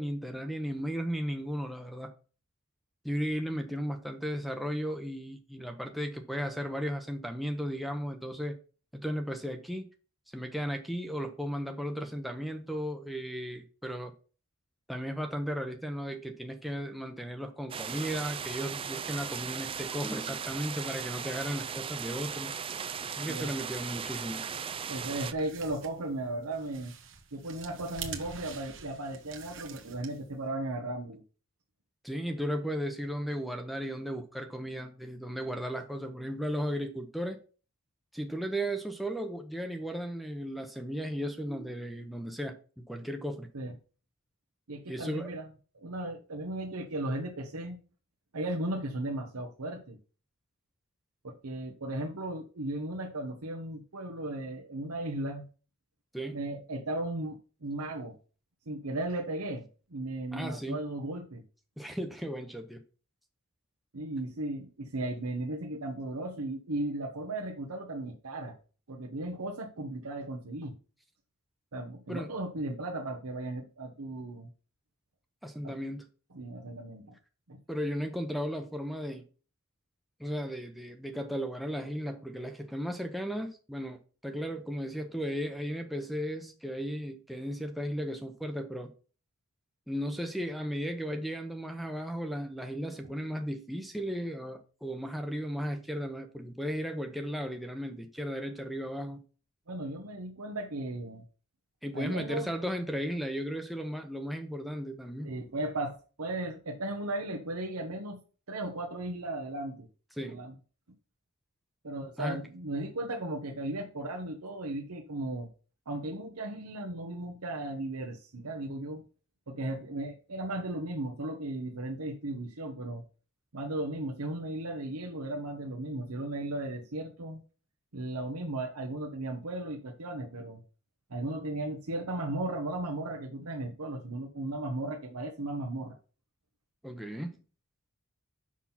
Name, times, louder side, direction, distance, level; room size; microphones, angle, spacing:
voice 1, 0.0-2.1 3.0-8.6 8.9-9.9 10.3-14.1 14.9-22.5 23.2-24.4 32.0-37.4 38.1-43.5 44.9-45.3 56.1-56.4 60.3-60.8 61.8-62.8 72.1-72.4 75.4-76.0 77.7-79.2 80.2-88.9 89.9-99.2 101.8-105.3 110.2-110.4 112.2-112.5 136.8-137.4, equal, ahead, 0.7 m, -35 dB
sound 1, 17.7-25.3, right 7 dB, 25° right, 0.3 m, -37 dB
voice 2, 23.2-23.5 24.9-26.9 27.3-31.2 43.5-43.7 44.7-45.5 45.7-47.8 48.3-50.0 51.2-55.5 56.3-58.2 58.7-61.4 63.9-68.6 68.9-70.8 71.7-74.5 75.6-75.8 76.3-77.1 77.5-77.6 99.7-101.2 101.9-102.5 105.2-108.2 108.5-109.9 110.3-110.5 111.8-115.5 115.9-119.0 119.5-123.0 123.5-127.4 127.9-130.6 131.1-136.0, right 1 dB, 85° right, 1.1 m, -36 dB
sound 2, 24.9-30.4, right 7 dB, 55° right, 1.2 m, -46 dB
6.2 x 5.6 x 5.9 m
head